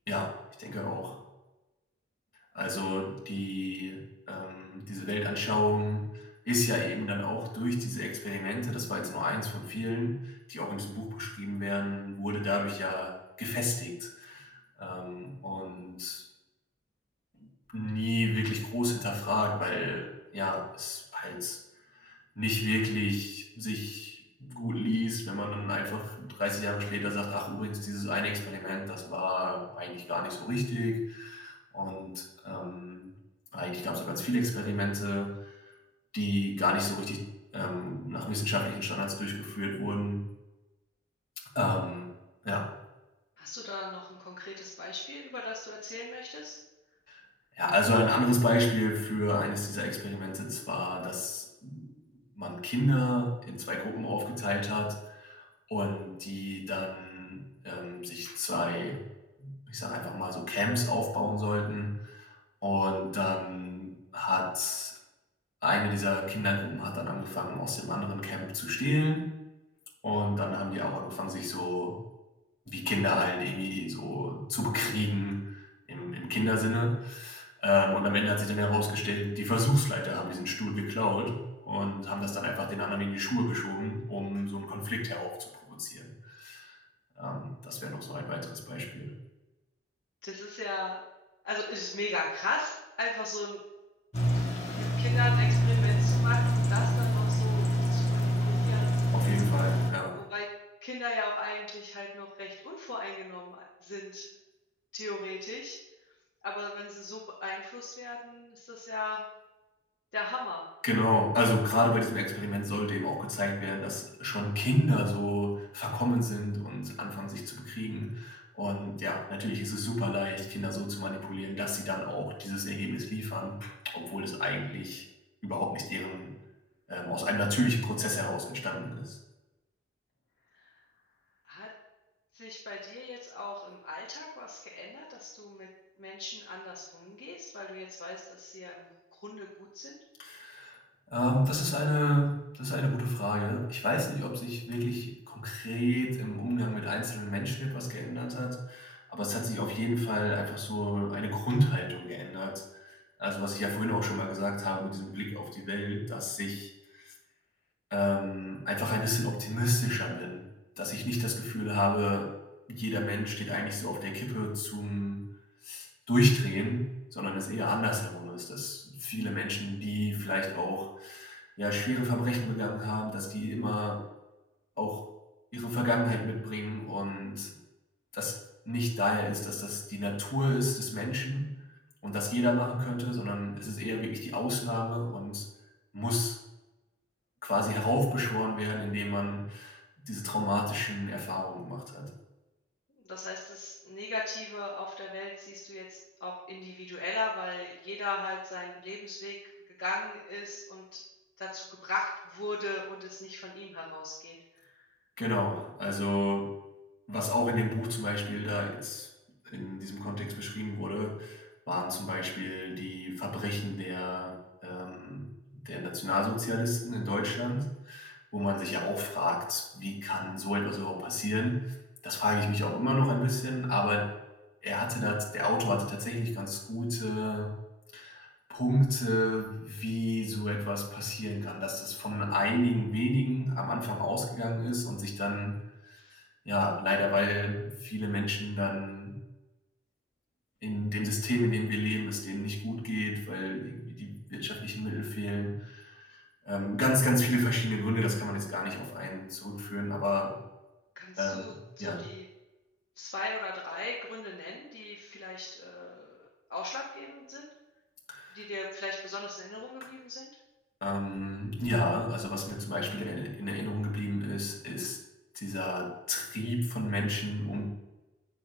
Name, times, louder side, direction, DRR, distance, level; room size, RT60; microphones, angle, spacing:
voice 1, 0.1-1.2 2.5-16.3 17.3-17.5 17.7-21.6 22.0-33.1 33.5-35.5 36.1-37.2 37.5-40.2 41.5-42.1 42.4-42.7 47.1-47.2 47.6-51.9 52.4-55.4 55.7-59.0 59.4-62.4 62.6-64.9 65.6-69.3 70.0-72.0 72.7-81.4 81.6-86.8 87.2-89.1 99.1-100.2 110.8-125.0 125.4-126.3 126.9-129.2 140.2-140.8 141.1-156.7 157.0-157.1 157.9-160.4 160.8-162.3 162.7-165.2 165.6-174.0 174.8-175.0 175.5-177.6 178.1-178.3 178.7-181.6 182.0-185.5 185.9-186.4 187.4-189.8 190.1-192.1 205.2-206.6 207.1-209.1 209.4-215.3 215.7-221.7 222.0-224.1 224.6-227.5 227.9-235.5 235.8-239.1 240.6-250.3 251.2-251.5 251.8-252.0 258.1-258.5 260.8-265.0 265.3-267.7, left 1 dB, 55° left, -2 dB, 2.2 m, -31 dB
voice 2, 43.4-46.6 90.2-91.0 91.4-93.6 94.7-99.1 100.1-100.5 100.8-104.3 104.9-105.8 106.4-109.2 110.1-110.6 130.6-130.7 131.5-131.7 132.3-135.7 136.0-138.9 139.2-140.0 193.0-199.4 199.8-201.0 201.4-204.4 204.6-204.7 251.0-252.3 253.0-256.2 256.5-257.5 258.3-260.3, left 3 dB, 75° left, -6 dB, 1.4 m, -37 dB
sound 1, 94.1-99.9, equal, 40° left, 1.1 m, -26 dB
9.0 x 7.0 x 2.4 m, 1.0 s
head